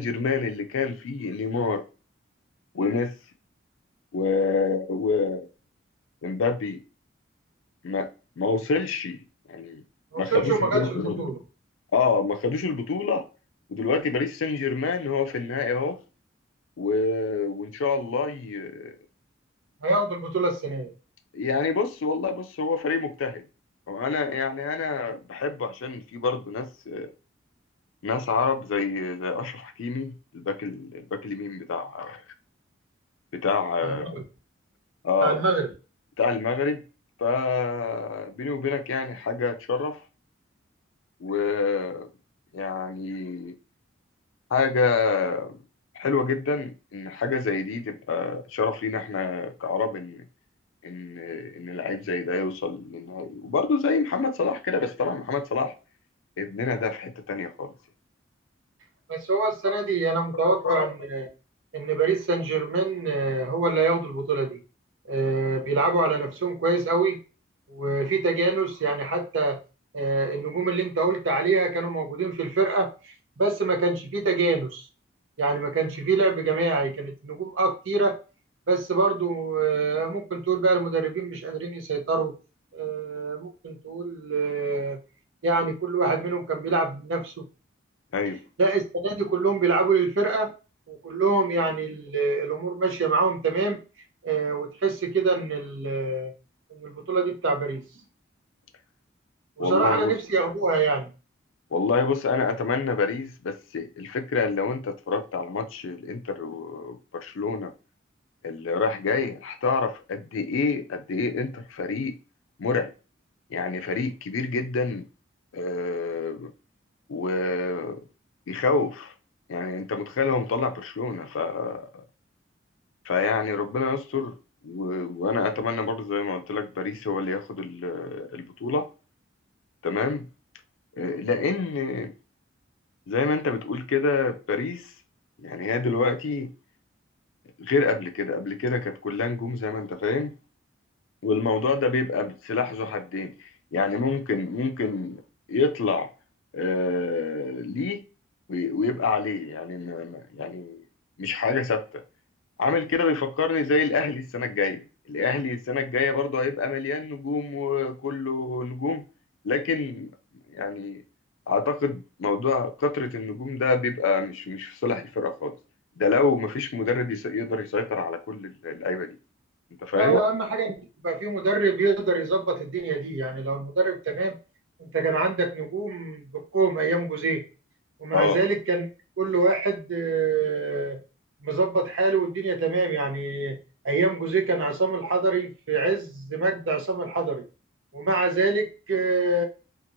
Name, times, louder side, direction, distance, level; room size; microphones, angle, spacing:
voice 1, 0.0-1.8 2.7-3.1 4.1-5.5 6.2-6.8 7.8-8.1 8.4-9.8 10.2-11.3 11.9-13.2 13.7-16.0 16.8-18.9 21.3-23.4 23.9-27.1 28.0-32.2 33.3-34.2 35.0-35.4 36.2-36.8 37.2-40.0 41.2-42.1 42.5-43.6 44.5-45.6 46.0-50.2 50.8-55.7 56.4-57.7 59.6-59.8 60.4-60.9 88.1-88.4 99.6-100.1 101.7-107.7 108.4-112.2 112.6-112.9 113.5-115.1 115.5-116.5 117.1-118.0 118.5-119.1 119.5-121.8 123.1-124.4 124.6-128.9 129.8-130.3 130.9-132.1 133.1-134.9 135.4-136.5 137.6-140.3 141.2-145.2 145.5-146.1 146.5-148.0 148.5-150.8 151.2-152.0 152.6-159.0 159.4-160.1 160.5-161.0 161.5-165.5 166.0-169.1 169.8-170.2 178.1-178.4, left 4 dB, 85° left, 0.4 m, -27 dB
voice 2, 10.1-10.8 11.2-11.4 19.8-20.9 33.8-34.1 35.2-35.7 59.1-61.3 61.7-64.6 65.1-67.2 67.7-69.6 69.9-72.9 73.4-74.8 75.4-78.2 78.7-82.3 82.7-85.0 85.4-87.5 88.6-90.5 90.9-93.8 94.2-96.3 96.7-97.8 99.6-101.1 169.9-170.7 171.0-174.3 174.9-177.4 178.0-178.9 179.2-181.0 181.4-183.6 183.8-187.4 187.9-189.4, right 3 dB, 80° right, 0.7 m, -25 dB
3.0 x 2.5 x 2.5 m
head